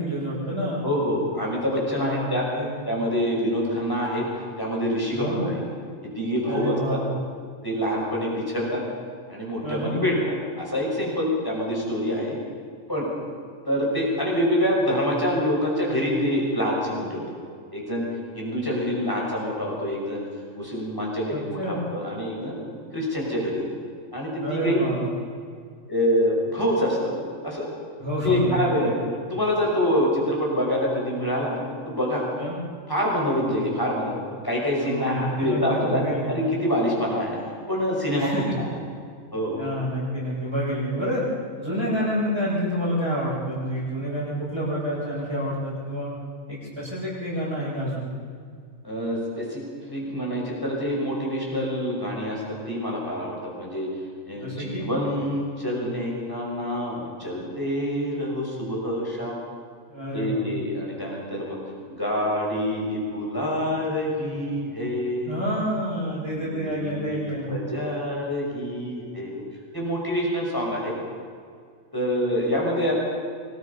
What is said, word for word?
Release वाटतं ना? हो, हो. अमिताभ बच्चन आहेत त्यात. त्यामध्ये विनोद खन्ना आहे. त्यामध्ये ऋषी हां. कपूर आहे. हे तिघे अरे भाऊ असतात. वाह! ते लहानपणी बिछडतात आणि हां, मोठेपणी हां. भेटतात. असा एक सिंपल त्यामध्ये स्टोरी आहे. पण तर ते आणि वेगवेगळ्या धर्माच्या लोकांच्या घरी ते लहानाचे मोठे होतात. एक जण हिंदूच्या घरी लहानचा मोठा होतो, एक जण मुसलमानच्या घरी मोठा अच्छा. होतो आणि एक जण ख्रिश्चनच्या घरी होतो. आणि ते अरे तिघेही वाह! अ, भाऊच असतात. असं भाऊच ते असतात. फार तुम्हाला जर तो चित्रपट बघायला कधी मिळाला ना, तर बघा. हां. फार मनोरंजक आहे, फार मनोरंजक. काही-काही सीन आहे हसू नक्की, येतं नक्की आपल्याला. बघेल. अरे, किती बालिशपणा आहे. पण सिनेमा खूप छान आहे. हो. हां, नक्की, नक्की बघेल मी. बरं जुन्या गाण्यांमध्ये आणखी तुम्हाला काय आवडतं? म्हणजे जुने गाणे कुठल्या प्रकारचे आणखी आवडतात किंवा एक स्पेसिफिक काही गाणं आहे का अजून? अ, स्पेसिफिक म्हणायचे तर जे मोटिव्हेशनल गाणी असतात ती मला फार आवडतात. म्हणजे अ, जसे की? जीवन चलने का नाम चलते रहो सुबह शाम. अरे ते वाह! ते आणि त्यानंतर मग गाडी बुला रही है, हां. ते, ते, ते ऐकलंय, ते दिल ऐकलंय. बजा रही है. हे मोटिव्हेशनल सॉन्ग आहे. तर यामध्ये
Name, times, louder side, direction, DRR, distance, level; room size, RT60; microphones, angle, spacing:
voice 1, 0.0-0.8 1.9-2.7 5.1-5.5 6.4-7.2 9.6-10.0 21.3-21.8 24.4-25.1 28.0-28.9 32.4-32.5 34.8-36.3 38.1-38.6 39.6-41.3 41.6-46.1 46.5-48.1 54.3-54.9 59.9-60.4 65.3-67.6, equal, 20° right, -12 dB, 7.1 m, -28 dB
voice 2, 0.8-2.5 2.8-4.3 4.6-5.6 6.1-7.0 7.6-8.8 9.3-12.3 12.9-13.1 13.6-17.2 17.7-18.1 18.3-20.2 20.5-22.6 22.9-23.6 24.1-24.9 25.9-27.7 28.2-28.9 29.3-31.6 31.9-32.2 32.9-37.4 37.7-38.3 38.6-38.8 39.3-39.6 48.8-53.9 54.3-59.4 60.1-61.6 61.9-65.4 66.3-69.4 69.7-70.9 71.9-72.9, equal, 15° left, -3 dB, 6.1 m, -26 dB
25.0 x 20.5 x 5.6 m, 2.2 s
omnidirectional pair, 1.4 m